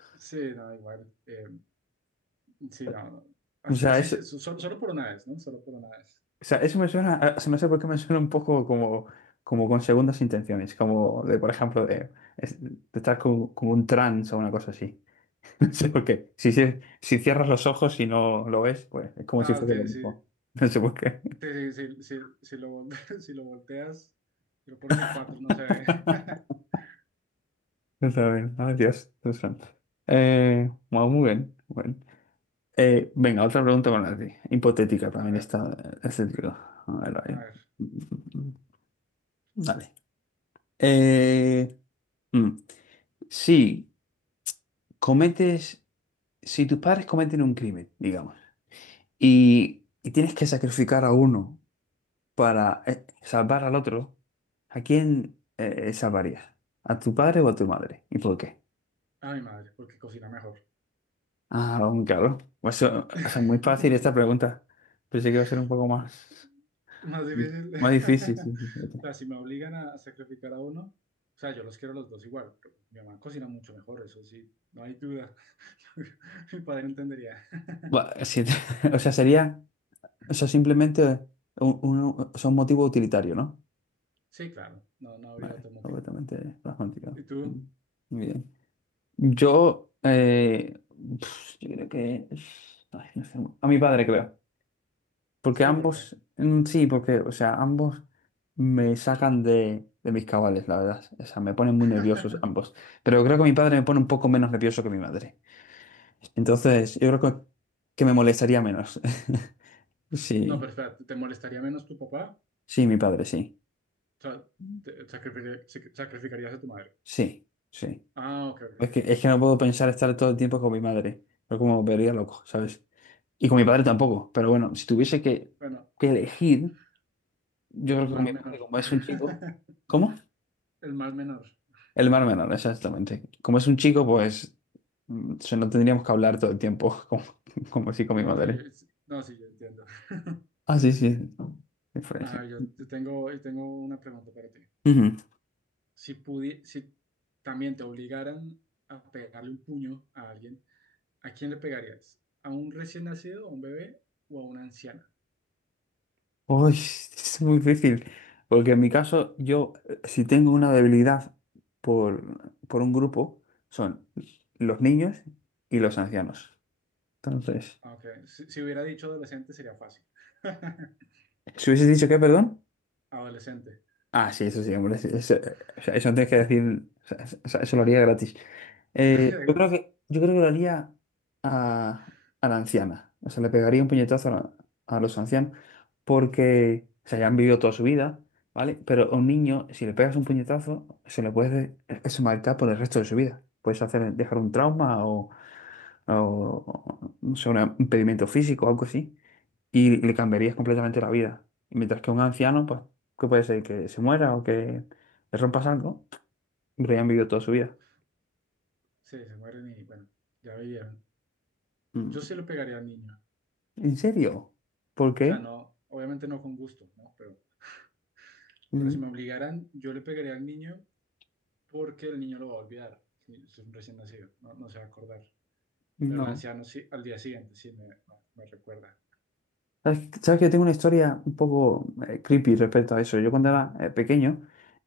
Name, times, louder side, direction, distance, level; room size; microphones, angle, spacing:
voice 1, 0.1-1.6 2.6-3.3 3.6-6.0 19.4-20.1 21.4-24.1 24.7-26.4 26.7-27.0 35.2-35.5 37.3-37.6 59.2-60.6 63.1-63.9 65.3-65.6 66.0-66.1 66.4-66.6 67.0-70.9 71.4-72.5 72.9-74.5 74.7-77.9 84.3-86.0 86.8-87.6 95.6-96.0 101.8-102.4 102.7-102.9 110.1-112.3 113.0-113.2 114.2-114.5 114.8-116.9 118.2-118.8 125.6-125.8 126.2-126.4 128.0-129.6 130.8-131.9 138.2-138.7 139.1-140.4 142.2-144.6 146.0-146.9 147.4-148.5 148.9-150.6 151.2-152.1 152.4-154.0 154.3-155.0 167.8-170.9 171.1-171.2 173.1-173.8 179.0-179.6 182.0-182.3 209.1-210.0 210.4-211.0 212.1-213.1 215.3-215.6 215.9-217.3 217.6-217.9 218.2-220.8 221.7-222.9 223.3-225.2 226.1-228.9, right 1 dB, 50° right, 0.9 m, -38 dB
voice 2, 3.7-4.1 6.4-9.2 9.5-12.1 12.4-14.9 15.4-20.1 20.6-21.3 24.9-25.2 25.5-25.6 25.9-26.2 28.0-29.7 30.1-32.0 32.8-37.4 37.8-38.5 39.6-39.9 40.8-41.7 42.3-42.6 43.3-43.8 45.0-45.7 46.5-48.3 48.7-48.9 49.2-49.7 50.0-51.5 52.4-54.1 54.7-55.3 55.6-56.5 56.9-58.5 61.5-64.6 65.1-66.2 66.9-67.0 67.4-67.5 67.8-69.0 77.9-79.6 80.3-81.2 81.6-83.5 85.4-85.5 85.8-87.2 88.1-88.4 89.2-92.7 92.9-94.3 95.4-96.0 96.4-98.0 98.6-102.2 102.4-102.5 103.1-105.3 105.7-105.9 106.4-107.4 108.0-109.5 110.1-110.6 112.7-113.5 114.6-114.8 117.1-117.3 117.7-118.0 118.8-121.1 121.5-122.7 123.4-125.4 126.0-126.7 127.7-128.3 128.7-129.3 129.9-130.2 132.0-134.5 135.1-137.3 137.6-138.6 140.7-141.6 141.9-142.3 144.8-145.2 156.5-161.3 161.8-162.4 162.7-163.3 163.7-164.2 164.6-165.2 165.7-166.5 167.2-167.7 171.6-172.6 174.1-179.8 180.1-180.9 181.4-182.0 182.4-184.5 184.9-185.6 186.1-186.8 187.1-188.2 188.6-193.4 193.6-199.1 199.7-201.4 201.7-202.8 203.2-204.8 205.3-206.0 206.8-207.7 211.9-212.2 213.8-214.4 215.0-215.4 218.7-219.0 226.0-226.4 229.8-234.4, left 3 dB, 40° left, 0.4 m, -23 dB
7.1 x 3.4 x 5.6 m
head